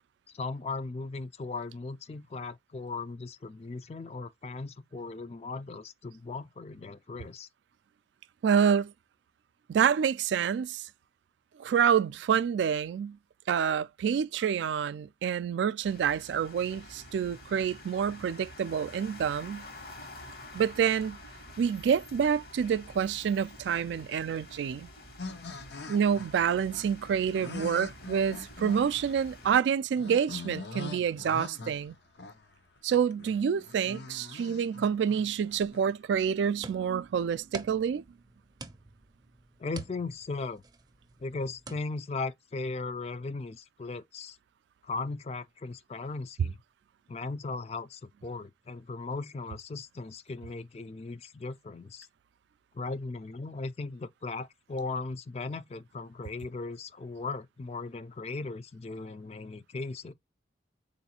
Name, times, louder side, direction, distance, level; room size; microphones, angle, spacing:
voice 1, 0.3-7.5 39.6-40.6 41.2-44.4 44.8-46.6 47.1-52.1 52.7-60.1, left 3 dB, 35° left, 0.4 m, -37 dB
voice 2, 8.4-8.9 9.7-10.9 11.6-13.2 13.5-19.6 20.5-21.2 21.6-24.9 25.9-32.0 32.8-38.0, right 7 dB, 85° right, 0.3 m, -27 dB
sound 1, 15.8-29.6, left 1 dB, 55° left, 1.3 m, -48 dB
sound 2, 25.2-36.0, left 3 dB, 70° left, 0.7 m, -43 dB
sound 3, 36.1-41.8, right 2 dB, 25° right, 0.5 m, -49 dB
4.0 x 2.6 x 2.8 m
head